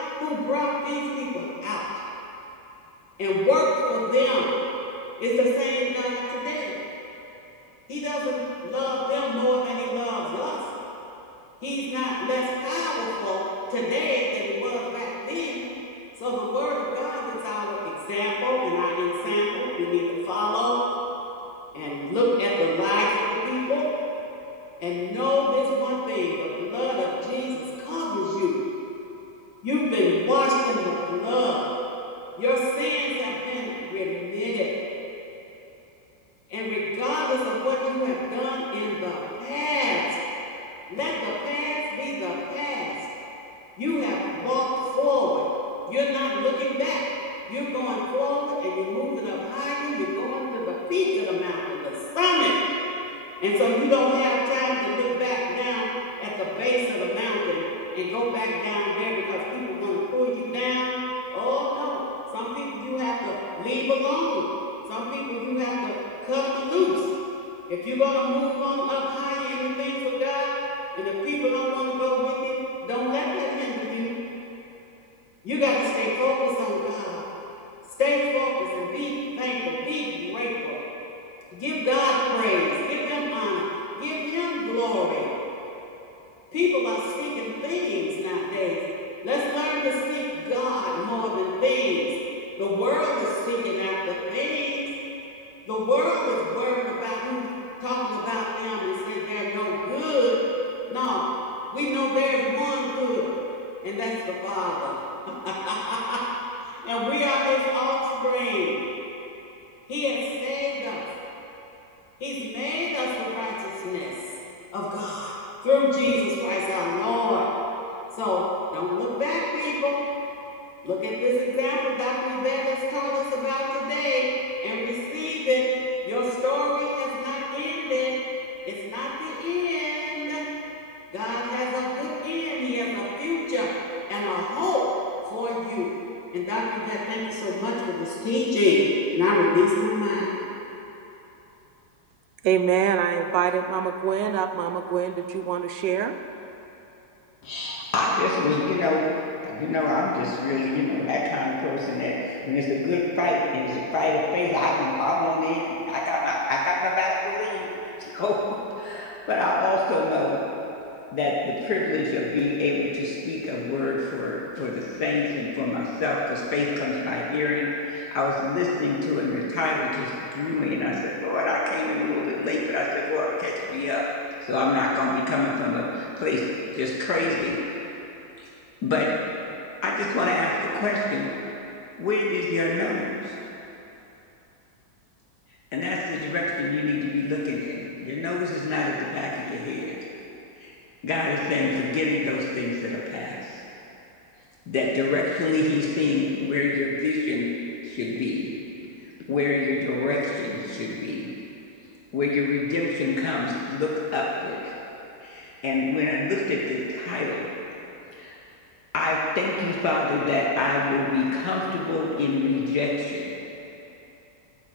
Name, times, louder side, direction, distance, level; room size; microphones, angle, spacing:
voice 1, 0.2-1.9 3.2-4.5 5.2-6.7 7.9-10.6 11.6-13.4 13.7-15.6 16.2-20.8 21.7-23.9 24.8-28.6 29.6-31.7 32.4-34.7 36.5-40.0 40.9-42.9 43.8-44.7 44.9-45.4 45.9-47.0 47.5-52.5 53.4-55.9 56.2-57.6 57.9-60.9 61.3-62.0 62.3-64.5 64.9-66.0 66.2-67.1 67.7-70.5 70.9-72.6 72.8-74.1 75.4-77.2 78.0-80.8 81.5-83.6 84.0-85.3 86.5-88.8 89.2-92.1 92.6-94.9 95.7-97.5 97.8-100.4 100.9-101.2 101.7-103.3 103.8-105.0 105.3-106.2 106.6-108.8 109.9-111.0 112.2-114.1 114.7-115.3 115.6-117.5 118.2-118.4 118.7-120.0 120.8-124.3 124.6-125.7 126.0-128.1 128.6-130.4 131.1-133.7 134.1-134.8 135.3-135.9 136.3-138.8 139.1-140.3, left 2 dB, 90° left, 2.0 m, -26 dB
voice 2, 142.4-146.2, right 8 dB, 80° right, 1.2 m, -24 dB
voice 3, 147.4-149.1 149.4-158.4 158.8-160.4 161.1-174.0 174.4-177.6 178.4-178.5 178.8-179.1 179.8-181.3 182.0-183.4 185.7-190.0 190.6-190.7 191.0-193.6 194.7-197.5 197.8-198.5 199.3-201.3 202.1-204.7 205.2-207.5 208.1-208.4 208.9-213.3, left 3 dB, 65° left, 1.5 m, -26 dB
9.4 x 5.8 x 7.4 m
omnidirectional pair, 1.9 m